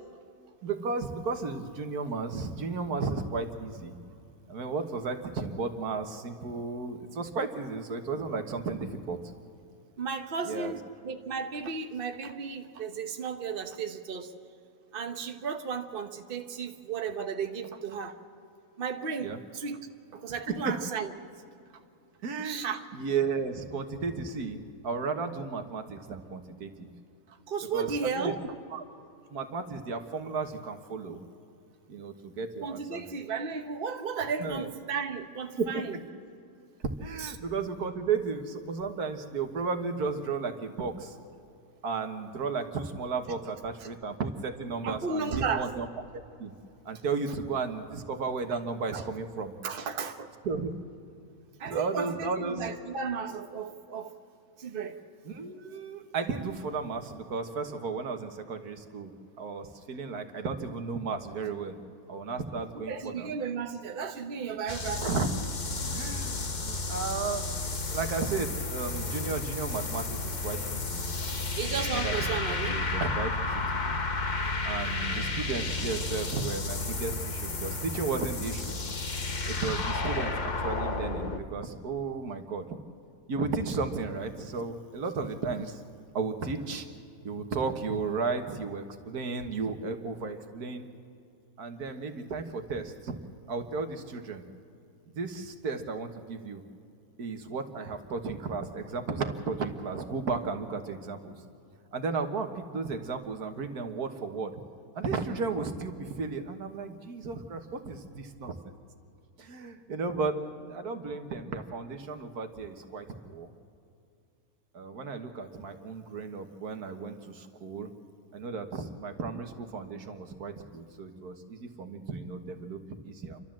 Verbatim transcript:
Because because it's junior maths, junior maths is quite easy. I mean, what was I teaching? Board maths, simple. It was quite easy, so it wasn't like something difficult. My cousin, Yes. my baby, my baby, there's a small girl that stays with us, and she brought one quantitative whatever that they give to her. My Yeah. brain tweaked because I couldn't answer it. Ha! Yes, quantitative. See, I would rather do mathematics than quantitative Cause what because the I feel like hell? mathematics there are formulas you can follow, you know, to get your answer. Quantitative. I know even what what are they quantifying? Quantifying? Because with quantitative, so sometimes they'll probably just draw like a box and draw like two smaller boxes attached to it and put certain I numbers put and pick one numbers. number carefully and tell you to go and discover where that number is coming from. I So think all those, all quantitative is like those, further mass of, of, of children. I did do further maths because first of all, when I was in secondary school, I was feeling like I don't even know maths very well. I will now start going Yes, you further. became a master. That should be in your biography. Uh, like I said, um, junior junior mathematics is quite easy. It's just one plus one, It abi? was quite easy to do. And the students themselves were my biggest issue because teaching wasn't the issue. It was the students actually learning because oh my god. You will teach something, right? So a lot of the times I will teach, you will talk, you will write, you will explain, you will over explain, and then maybe time for test. I will tell these children, this test I want to give you is what I have taught you in class, examples I've taught you in class. Go back and look at your examples. And then I'll go and pick those examples and bring them word for word. And these children will still be failing. And I'm like, Jesus Christ, what is this nonsense? You know, but I don't blame them. Their foundation over there is quite poor. Uh, when I look at my own growing up, when I went to school, I know that my primary school foundation was quite good, so it was easy for me to, you know, develop easier.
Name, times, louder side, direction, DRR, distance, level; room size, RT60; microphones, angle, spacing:
voice 1, 0.6-4.0 4.5-9.3 10.4-10.7 19.2-19.4 20.5-20.8 22.2-26.9 27.7-27.9 28.2-28.3 28.7-28.8 29.3-31.2 31.9-33.0 34.4-34.7 35.6-36.0 37.0-41.2 41.8-45.9 46.1-46.5 46.9-49.5 50.4-50.7 51.7-52.7 55.3-59.1 59.4-61.8 62.1-63.3 65.0-65.3 65.8-67.5 67.9-71.1 71.7-72.2 72.5-74.0 74.6-78.8 79.5-82.7 83.3-85.8 86.1-86.9 87.2-90.9 91.6-93.2 93.5-94.4 95.2-96.6 97.2-101.4 101.9-104.6 105.0-108.6 109.4-110.4 110.6-113.5 114.7-117.9 118.3-123.4, right 4 dB, 85° right, 6 dB, 1.8 m, -34 dB
voice 2, 10.0-14.3 14.9-18.1 18.8-19.8 20.1-21.1 22.4-22.8 27.5-28.4 32.6-35.9 37.2-37.3 44.8-45.7 48.9-49.0 49.6-50.3 51.6-54.1 54.6-55.0 62.9-65.1 71.6-72.8, right 5 dB, 40° right, 5 dB, 1.2 m, -34 dB
sound 1, 64.7-81.4, left 3 dB, 35° left, 1.0 m, -32 dB
29.0 x 12.5 x 7.5 m, 2.6 s
omnidirectional pair, 1.6 m